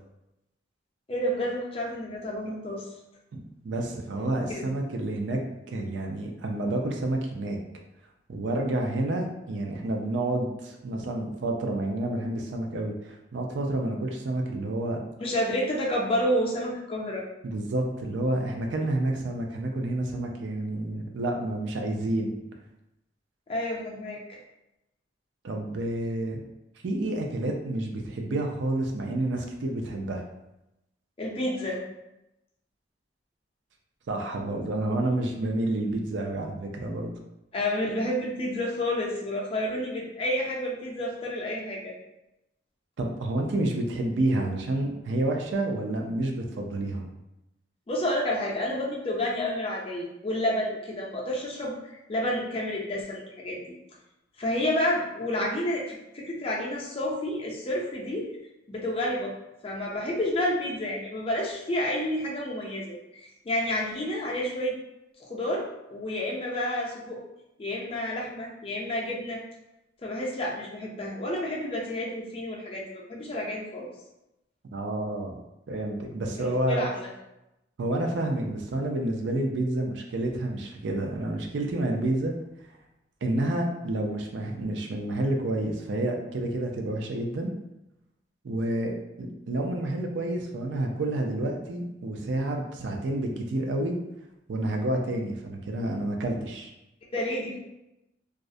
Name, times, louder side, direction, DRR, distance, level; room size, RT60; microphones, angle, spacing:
voice 1, 1.1-2.9 4.5-4.7 15.2-17.2 23.5-24.4 31.2-31.8 37.5-42.0 47.9-53.6 54.4-58.3 58.7-59.3 59.6-64.8 65.2-67.2 67.6-69.4 70.0-73.9 76.4-76.9 97.1-97.6, left 1 dB, 30° left, -2 dB, 0.4 m, -30 dB
voice 2, 3.3-5.4 5.7-7.6 8.3-15.0 17.4-22.4 25.4-26.4 26.8-30.2 34.1-37.1 43.0-47.0 74.6-75.4 75.7-76.9 77.8-82.3 83.2-87.5 88.4-88.9 89.2-94.0 94.5-96.7, right 1 dB, 70° right, 2 dB, 0.4 m, -29 dB
2.4 x 2.0 x 2.5 m, 0.91 s
head